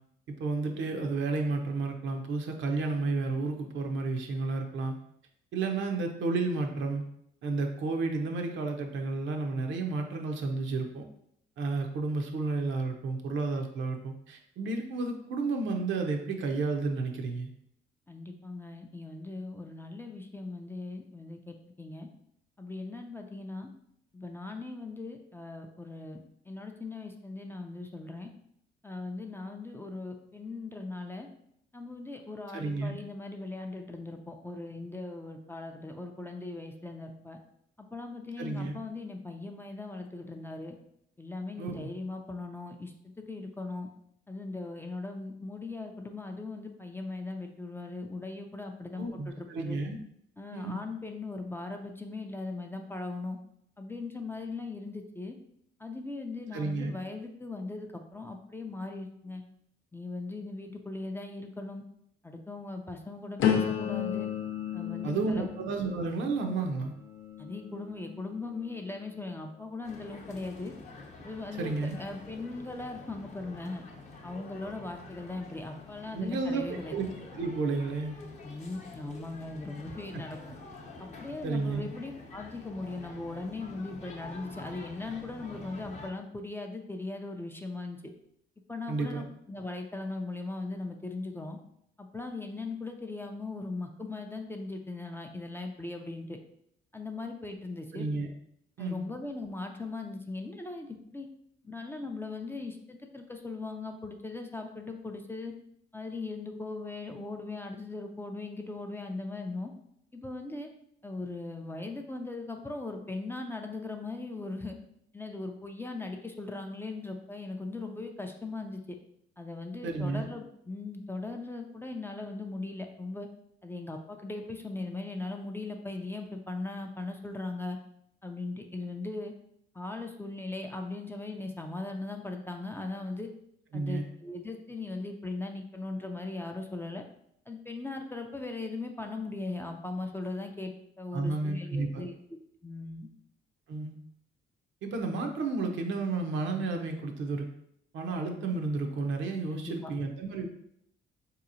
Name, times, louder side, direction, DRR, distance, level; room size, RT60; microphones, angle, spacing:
voice 1, 0.3-4.9 5.5-7.0 7.4-11.0 11.6-17.5 32.5-33.0 38.4-38.8 41.6-41.9 49.0-50.0 50.5-50.8 56.5-56.9 65.0-66.9 71.6-72.0 76.1-78.2 80.1-80.2 81.4-81.9 88.9-89.3 97.9-98.3 98.8-99.0 119.8-120.2 133.7-134.1 141.1-142.0 143.7-144.0 144.8-147.5 147.9-150.5, right 3 dB, 70° right, 4 dB, 0.6 m, -32 dB
voice 2, 18.1-22.1 22.6-23.7 24.1-28.3 28.8-31.3 31.7-37.4 37.8-40.8 41.2-43.9 44.3-49.8 50.4-53.4 53.8-55.4 55.8-59.4 59.9-61.8 62.2-64.3 64.7-65.5 67.4-70.7 71.2-73.8 74.2-77.0 78.4-80.6 81.0-88.0 88.7-91.6 92.0-96.4 96.9-98.1 98.8-101.3 101.6-105.5 105.9-109.7 110.1-110.7 111.0-114.8 115.1-119.0 119.4-123.3 123.6-127.8 128.2-129.3 129.7-133.3 133.7-137.0 137.5-142.1 142.6-143.1 149.5-149.9, left 3 dB, 10° left, 3 dB, 0.3 m, -39 dB
sound 1, 63.4-69.3 69.8-70.2, left 8 dB, 85° left, 0.5 m, -34 dB
sound 2, 69.8-86.1, left 3 dB, 35° left, 0.7 m, -47 dB
4.0 x 2.8 x 2.5 m, 0.72 s
cardioid pair, 90°, 20 cm